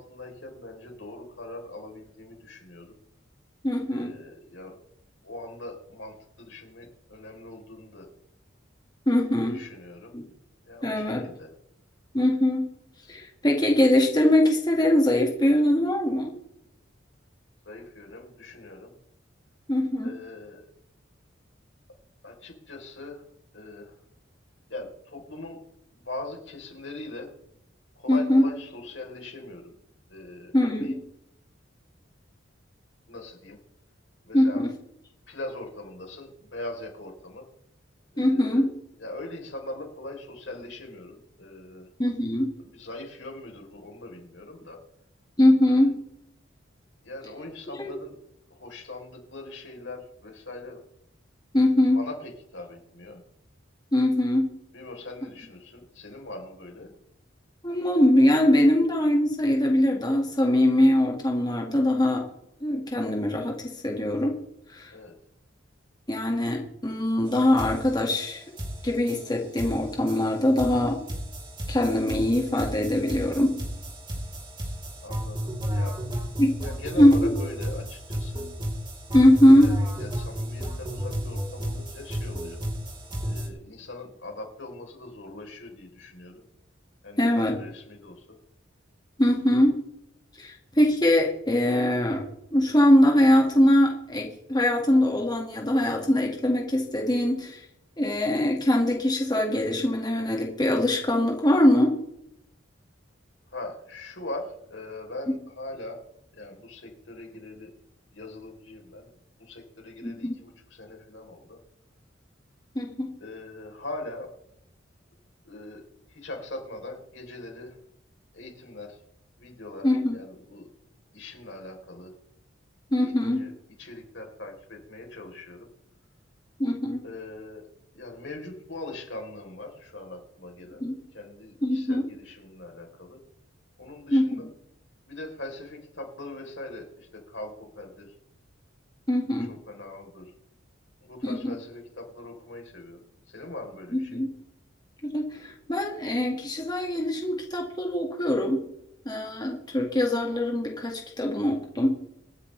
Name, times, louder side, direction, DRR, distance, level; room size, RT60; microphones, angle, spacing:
voice 1, 0.0-2.9 3.9-4.8 5.2-8.1 9.5-10.1 10.6-11.5 17.6-18.9 20.0-20.7 22.2-23.2 23.5-23.9 24.7-25.6 25.9-27.3 28.0-29.7 30.1-31.0 33.1-33.6 34.3-34.6 35.3-37.5 38.1-38.6 39.0-41.9 42.6-44.8 45.7-45.9 47.0-48.2 48.5-50.8 51.9-53.2 54.7-56.9 64.9-65.1 75.0-76.0 76.6-78.5 79.4-82.6 83.2-86.4 87.0-88.4 103.5-106.0 106.3-107.7 108.1-109.1 109.4-111.6 113.2-114.3 115.4-117.8 118.3-119.0 119.4-120.7 121.1-122.1 123.0-123.5 123.8-125.7 127.0-127.6 127.9-133.2 133.8-134.5 135.0-138.1 139.4-140.3 141.0-144.2, left 2 dB, 70° left, 1 dB, 3.8 m, -41 dB
voice 2, 3.6-4.1 9.1-9.6 10.1-10.2 10.8-11.2 12.1-12.7 13.1-16.4 19.7-20.2 28.1-28.4 30.5-31.0 34.3-34.7 38.2-38.7 42.0-42.5 45.4-45.9 47.8-47.9 51.5-52.0 53.9-54.5 57.6-62.2 62.6-64.4 64.7-64.9 66.1-68.4 68.8-71.0 71.7-73.5 76.4-76.6 77.0-77.3 79.1-79.7 87.2-87.6 89.2-89.8 90.4-92.3 92.5-97.6 98.0-102.0 110.0-110.4 112.8-113.1 119.8-120.1 122.9-123.4 126.6-127.0 130.8-130.9 131.6-132.1 134.1-134.4 139.1-139.5 141.2-141.5 143.9-144.3 145.0-148.6 149.1-152.0, left 1 dB, 20° left, 0 dB, 1.9 m, -22 dB
sound 1, 67.3-67.4 67.6-83.5, equal, 25° right, 3.3 m, -33 dB
27.0 x 9.9 x 3.3 m, 0.79 s
head